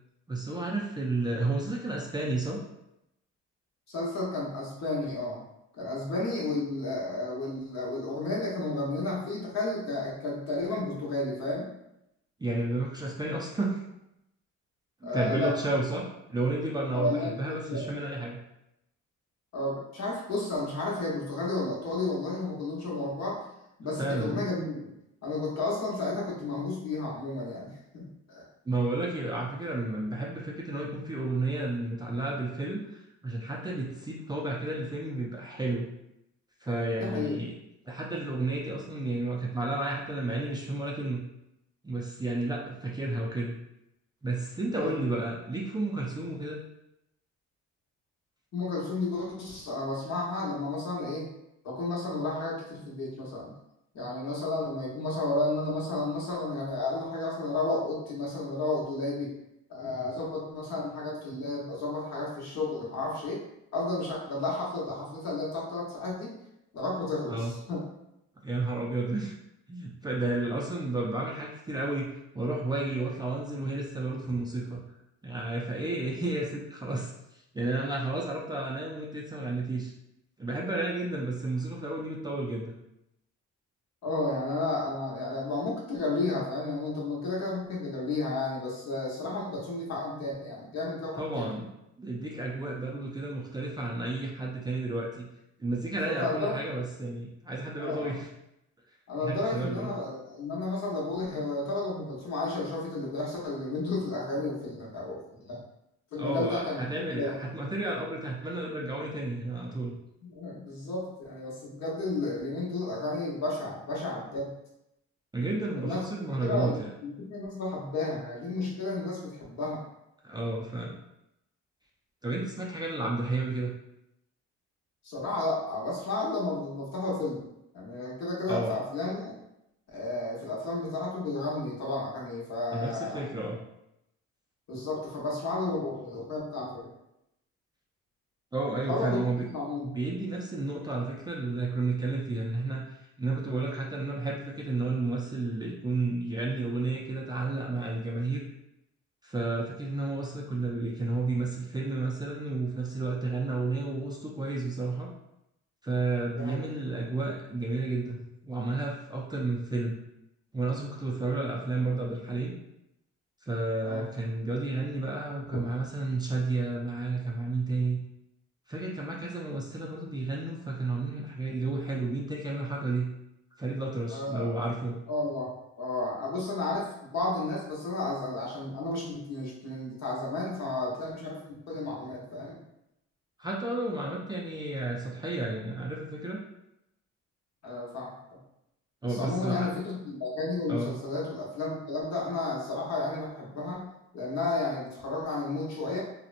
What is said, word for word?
بس هو عارف ال... هو مسلسل كان اسباني صح؟ مسلسل كان اسباني، اه كان اسباني وال... وال... والاغنيه اللي كانوا مغنيينها فيه تخيل ك- كانت تقريبا برتغالي، فاهم؟ يعني ما كانش اسباني اصلا. بتاعت آه بيلا لا. تشاو صح؟ الاغنيه دي بقى انا اه لا بحبها بس مش فاهم منها اي حاجه. اه مش عارف، بص انا مش عارف هي برتغالي ولا ايطالي، والله هم كلهم شبه بعض. بس كانت فعلا. اغنيه جميله. انا كنت اصلا ساعتها كنت مهووس بيها عموما يعني. ما بقول لك إيه، على فكره م- بحب فكره ان هو يكون في اغنيه متعلقه بالفيلم، عشان حتى بتسيب طابع كده للفيلم بيبقى حلو. دي حقيقه. فيعني حتى الاغنيه دي اصلا يعني كانت معلقه معايا حتى لما اني مش فاهم ولا كلمه، بس يعني لا فاكرها وكده. بس انت قول لي بقى ليك في ام كلثوم وكده؟ ام كلثوم دي بص انا بسمعها لما مثلا ايه، بكون مثلا ورايا حاجات كتير في البيت مثلا. يعني مثلا لما يكون مثلا ورايا ان انا مثلا مثلا يعني اقل حاجه مثلا اروق اوضتي، مثلا اروق دولابي، آه، اظبط مثلا حاجات في اللاب، اظبط حاجات في الشغل، ما اعرفش ايه. افضل مشغل لها حفله حفلتها اللي هي بتاعت ثلاث ساعات دي لغايه ما اه تخلص. يا نهار ابيض. فده اللي اصلا ب- بعمل حاجات كتير قوي، واروح واجي واطلع وانزل وهي لسه برضه في الموسيقى. يعني فايه ايه يا ست خلاص. يعني انا خلاص قربت انام وانت لسه ما غنيتيش. بحب اغاني جدا بس الموسيقى في الاول دي بتطول جدا. اه يعني انا انا يعني بقى ممكن تجريها، فاهم يعني؟ انت كده كده ممكن تجريها يعني، بس الصراحه ام كلثوم دي في عالم تاني، يعني جايه من كوكب تاني. طبعا بيديك اجواء برضه كده مختلفة عن اي حد تاني دلوقتي. المزيكا رايقة بالظبط. على كل حاجة بس يعني عايز حد برضه اه انا يهدي لدرجه ان الشباب برضه. انا ان انا مثلا لو بقول هي يا ترى لو ام كلثوم عايشه وشافت اللي بيحصل اليومين دول في الاغاني وفي ال- وفي ال- في المجال ده اه كان هتعمل ايه؟ إيه؟ هت- هترجع القبر تاني، هتمنى يقول رجعوني تاني على طول. بالظبط يعني. بس بجد ال- اليومين دول الاغاني بشعه بشعه بجد. جدا والناس وبالاخص الفكره المهرجانات يعني. الفكره الناس بحبها، يعني دي المشكله ان الناس بتحبها. اه فعلا. طب انت سمعت حاجة لعبد الحليم قبل كده؟ بصراحه لا، بسمع إلا لما بفتح له فيلم، يعني كده كده اه في افلامه. آه، في الافلام بتاعته بيغني طبعا اغاني ف نفس الفكرة اه. بالظبط، فبسمع له الاغنيه بتاعته يعني. اه ايوه او فعلا هو بي... بسمع عموما. بيدي نفس النقطة على فكرة اللي كنا بنتكلم فيها ان احنا، ان انا كنت بقول لك حتى ان انا بحب فكرة ان هو الممثل اللي يكون يغني اغنية كده تعلق مع الجماهير. ففكرة ان هو اصلا كنا بي... كان هو بيمثل فيلم مثلا وفي نفس الوقت غنى اغنية وهو صوته كويس بصراحة. دي حقيقة. فبيعمل اجواء جميلة جدا وعملها في اكتر من فيلم. وانا اصلا كنت بتفرج على افلام برضه عبد الحليم. اه فكان بيقعد يغني بقى وكان معاه مثلا شادية، معاه كان معاه مين تاني، فاكر كان معاه كذا ممثلة برضو بيغنوا، فكانوا عاملين حاجات جو حلو. مين تاني كان بيعمل الحركة دي؟ فريد الأطرش لو اه عارفه. اه اه بص انا عارف بعض الناس، بس انا عز- عشان انا مش من مش من بتاع زمان، فتلاقي مش عارف كل المعلومات، فاهم؟ حتى لو معلومات يعني سطحية يعني عارف الفكرة. ايوه فاهم. هو بس بس عموما ع- يعني فكره الاغاني اه والمسلسلات والافلام والكلام ده انا الصراحه يعني بحبها، لانها يعني بتخرجنا عن المود شويه.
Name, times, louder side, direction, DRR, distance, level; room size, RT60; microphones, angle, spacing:
voice 1, 0.3-2.6 12.4-13.8 15.0-16.0 16.3-18.4 24.0-24.5 28.7-35.9 36.6-37.5 37.9-41.2 41.8-43.5 44.2-46.6 67.3-67.5 68.4-69.4 69.7-74.8 75.2-79.9 80.4-82.7 91.2-91.7 92.0-95.3 95.6-98.3 99.2-99.9 106.1-109.9 115.3-116.9 120.2-121.0 122.2-123.7 128.5-128.8 132.7-133.6 138.5-139.5 139.8-148.4 149.2-155.1 155.8-160.0 160.5-162.5 163.4-168.0 168.7-173.1 173.6-175.0 183.4-186.4 189.0-189.7 190.7-191.0, right 2 dB, 15° right, -2 dB, 0.3 m, -32 dB
voice 2, 3.9-5.4 5.8-11.7 15.0-15.5 16.9-17.9 19.5-23.4 23.8-24.9 25.2-28.4 37.0-37.3 44.7-45.0 48.5-51.3 51.6-53.5 53.9-59.3 59.7-63.4 63.7-66.3 66.7-67.9 84.0-91.5 96.0-96.6 97.8-98.1 99.1-105.6 106.1-107.4 110.2-114.5 115.7-116.0 116.4-119.8 125.0-127.4 127.7-129.4 129.9-133.2 134.7-136.9 138.9-139.9 156.4-156.6 163.8-164.0 174.1-174.5 175.1-175.5 175.8-182.6 187.6-188.4 189.0-196.0, left 2 dB, 60° left, -4 dB, 1.0 m, -32 dB
2.8 x 2.1 x 2.5 m, 0.84 s
cardioid pair, 90°, 30 cm